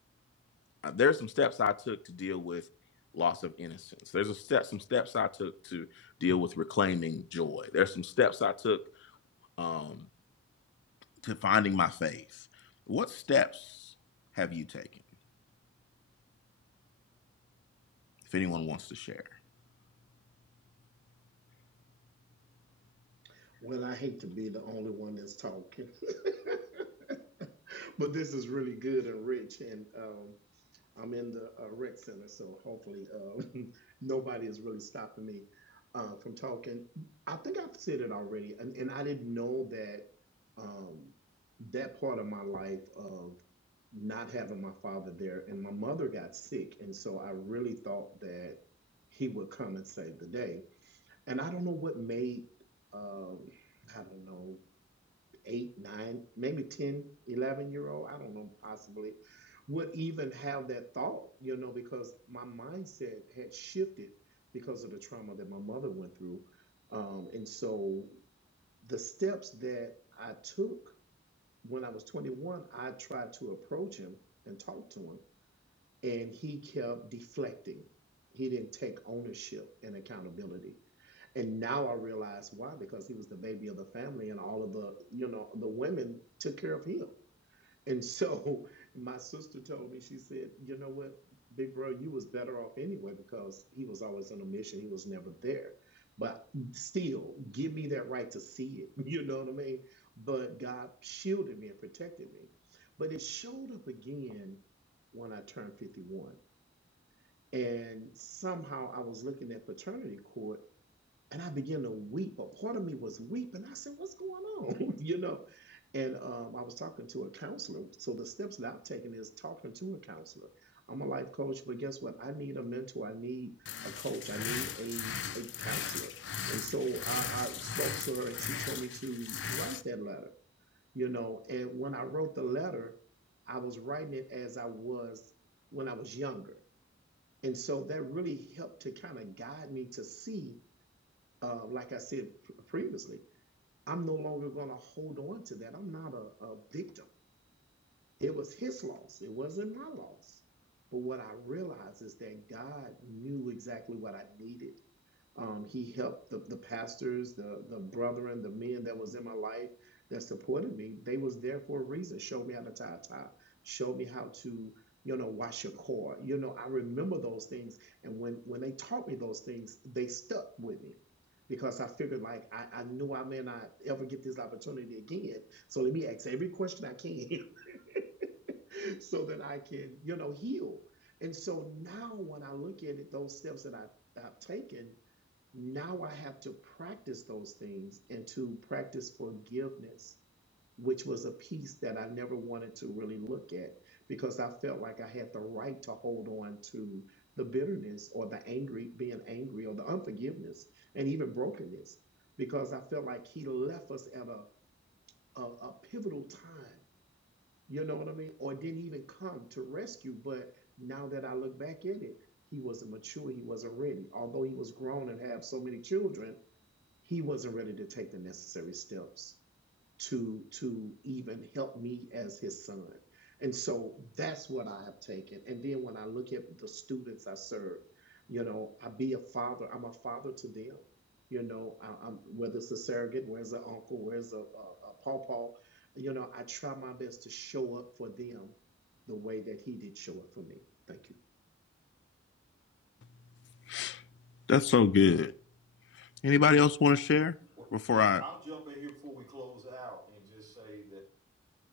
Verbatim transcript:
there's some steps I took to deal with loss of innocence. There's a step, some steps I took to deal with reclaiming joy. There's some steps I took um, to finding my faith. What steps have you taken? If anyone wants to share. Well, I hate to be the only one that's talking, but this is really good and rich, and um, I'm in the uh, rec center, so hopefully uh, nobody is really stopping me uh, from talking. I think I've said it already, and, and I didn't know that um, that part of my life of not having my father there, and my mother got sick, and so I really thought that he would come and save the day. And I don't know what made, um, I don't know, eight, nine, maybe ten, eleven year old, I don't know, possibly, would even have that thought, you know, because my mindset had shifted because of the trauma that my mother went through. Um, and so the steps that I took when I was twenty-one, I tried to approach him and talk to him, and he kept deflecting. He didn't take ownership and accountability. And now I realize why, because he was the baby of the family, and all of the, you know, the women took care of him. And so my sister told me, she said, you know what, big bro, you was better off anyway, because he was always on a mission. He was never there. But still, give me that right to see it. You know what I mean? But God shielded me and protected me. But it showed up again when I turned fifty-one. And somehow I was looking at paternity court, and I began to weep. A part of me was weeping. I said, what's going on? you know? And um, I was talking to a counselor. So the steps that I've taken is talking to a counselor. I'm a life coach, but guess what? I need a mentor. I need a coach. I need a, a counselor. And so I, I spoke to her, and she told me to write that letter. You know, and when I wrote the letter, I was writing it as I was when I was younger. And so that really helped to kind of guide me to see, uh, like I said previously, I'm no longer going to hold on to that. I'm not a, a victim. It was his loss. It wasn't my loss. But what I realized is that God knew exactly what I needed. Um, he helped the, the pastors, the, the brethren, the men that was in my life that supported me. They was there for a reason. Showed me how to tie a tie. Showed me how to, you know, wash your car. You know, I remember those things. And when, when they taught me those things, they stuck with me. Because I figured, like, I, I knew I may not ever get this opportunity again. So let me ask every question I can so that I can, you know, heal. And so now when I look at it, those steps that I, I've taken, now I have to practice those things and to practice forgiveness, which was a piece that I never wanted to really look at, because I felt like I had the right to hold on to the bitterness or the angry, being angry, or the unforgiveness, and even brokenness, because I felt like he left us at a, a, a pivotal time. You know what I mean? Or didn't even come to rescue. But now that I look back at it, he wasn't mature. He wasn't ready. Although he was grown and have so many children, he wasn't ready to take the necessary steps to, to even help me as his son. And so that's what I have taken. And then when I look at the students I serve, you know, I be a father. I'm a father to them. You know, I, I'm, whether it's a surrogate, where's an uncle, where's a, a, a pawpaw, you know, I try my best to show up for them the way that he did show up for me. Thank you. That's so good. Anybody else want to share before I? I'll jump in here before we close out and just say that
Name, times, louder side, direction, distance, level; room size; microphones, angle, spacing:
voice 1, 0.8-2.7 3.1-5.9 6.2-8.8 9.6-10.1 11.2-12.4 12.9-13.9 14.4-14.9 18.3-19.2 243.7-244.0 244.5-245.3 246.0-247.4 247.7-248.2, left 6 dB, 70° left, 0.4 m, -28 dB
voice 2, 23.2-30.3 31.0-40.0 40.6-41.1 41.6-43.4 43.9-48.5 49.1-52.4 52.9-54.6 55.4-64.1 64.5-66.4 66.9-68.2 68.8-70.8 71.6-74.2 74.4-75.2 76.0-77.8 78.3-80.7 81.0-87.1 87.7-91.1 91.5-102.5 102.7-104.6 105.1-106.4 107.5-110.6 111.3-123.5 123.8-126.1 126.5-130.3 130.9-132.9 133.5-135.2 135.7-136.6 137.4-140.6 141.4-143.2 143.9-147.1 148.2-150.4 150.9-154.7 155.3-164.7 165.0-170.9 171.5-178.0 178.5-180.8 181.2-183.9 184.2-184.9 185.5-190.1 190.8-197.0 197.4-201.9 202.4-204.4 205.3-206.8 207.7-210.5 210.8-212.1 212.5-216.4 217.1-219.3 220.0-230.8 231.3-238.5 239.1-240.6 240.9-241.0, right 2 dB, 60° right, 1.5 m, -39 dB
sound 1, 123.7-129.8, left 8 dB, 90° left, 0.9 m, -38 dB
voice 3, 247.6-251.0, right 2 dB, 20° right, 4.4 m, -46 dB
14.0 x 10.0 x 3.3 m
head